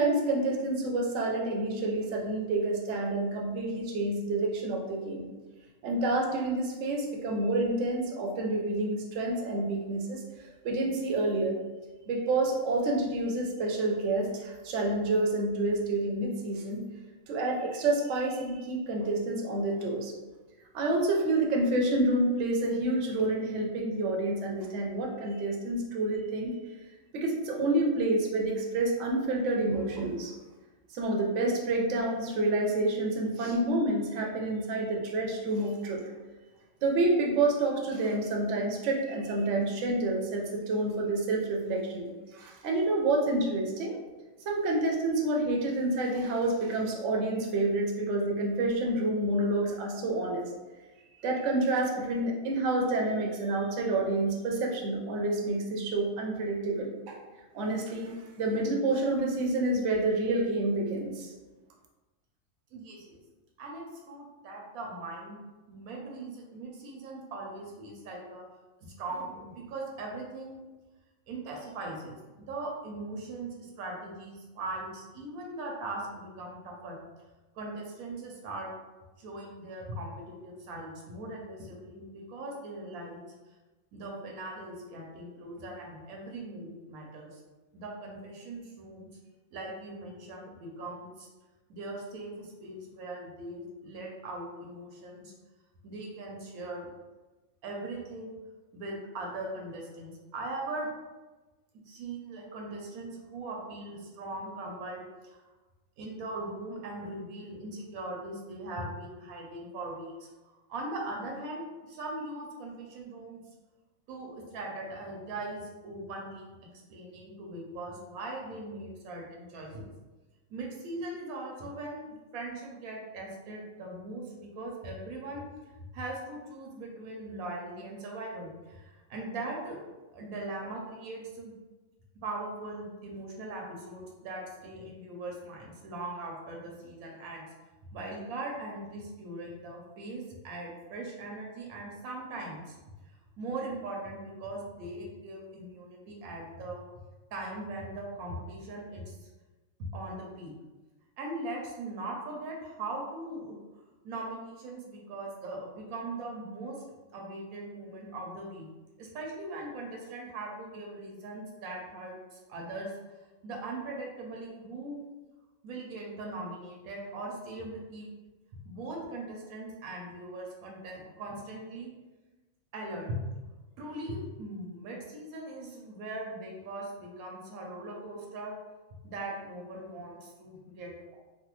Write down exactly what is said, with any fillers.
Sometimes contestants who were silent initially suddenly take a stand and completely change the direction of the game. And tasks during this phase become more intense, often revealing strengths and weaknesses we didn't see earlier. Big Boss also introduces special guests, challengers, and twists during mid season to add extra spice and keep contestants on their toes. I also feel the confession room plays a huge role in helping the audience understand what contestants truly think because it's the only place where they express unfiltered emotions. Some of the best breakdowns, realizations, and funny moments happen inside the dread room of truth. The way Big Boss talks to them, sometimes strict and sometimes gentle, sets a tone for their self reflection. And you know what's interesting? Some contestants who are hated inside the house becomes audience favorites because the confession room monologues are so honest. That contrast between the in-house dynamics and outside audience perception always makes the show unpredictable. Honestly, the middle portion of the season is where the real game begins. Yes, yes. And it's true that the mind mid mid season always feels like a strong room because everything intensifies. The emotions, strategies, fights, even the task become tougher. Contestants start showing their competitive sides more aggressively because they realize the finale is getting closer and every move matters. The confession rooms, like you mentioned, becomes their safe space where they let out emotions. They can share everything with other contestants. I ever seen like contestants who appealed strong, crumbled in the room and reveal insecurities they have been hiding for weeks. On the other hand, some use confession rooms to strategize openly, explaining to Big Boss why they made certain choices. Mid season is also when friendship get tested the most because everyone has to choose between loyalty and survival, and that uh, dilemma creates powerful emotional episodes that stay in viewers' minds long after the season ends. Wildcard entries during the phase add fresh energy and sometimes more important because they give immunity at the time when the competition is on the peak. And let's not forget how to nominations because the become the most awaited moment of the week, especially when contestants have to give reasons that hurts others. The unpredictably who will get the nominated or saved keep both contestants and viewers content constantly alert. Truly, mid-season is where Big Boss becomes a roller coaster that no one wants to get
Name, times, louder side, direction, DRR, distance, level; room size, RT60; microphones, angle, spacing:
voice 1, 0.0-5.3 5.8-10.2 10.6-11.5 12.1-16.8 17.3-20.1 20.7-26.5 27.1-30.3 30.9-36.0 36.8-44.0 44.4-50.5 51.2-57.2 57.5-61.3, right 2 dB, 65° right, 0 dB, 0.9 m, -28 dB
voice 2, 62.7-63.2 63.6-68.4 68.8-70.6 71.3-77.0 77.6-78.7 79.2-83.2 83.9-87.4 87.7-89.1 89.5-91.3 91.7-95.3 95.8-96.9 97.6-98.4 98.7-100.9 101.9-105.4 106.0-113.4 114.1-116.5 116.9-119.9 120.5-125.4 125.9-129.8 130.1-131.5 132.1-137.4 137.9-142.8 143.4-146.8 147.3-149.1 149.9-150.5 151.2-153.6 154.0-156.8 157.1-158.7 159.0-162.9 163.4-165.0 165.6-168.1 168.6-171.9 172.7-173.2 173.8-178.6 179.0-181.2, right 2 dB, 90° right, -1 dB, 1.1 m, -40 dB
3.2 x 2.1 x 3.0 m, 1.2 s
omnidirectional pair, 1.5 m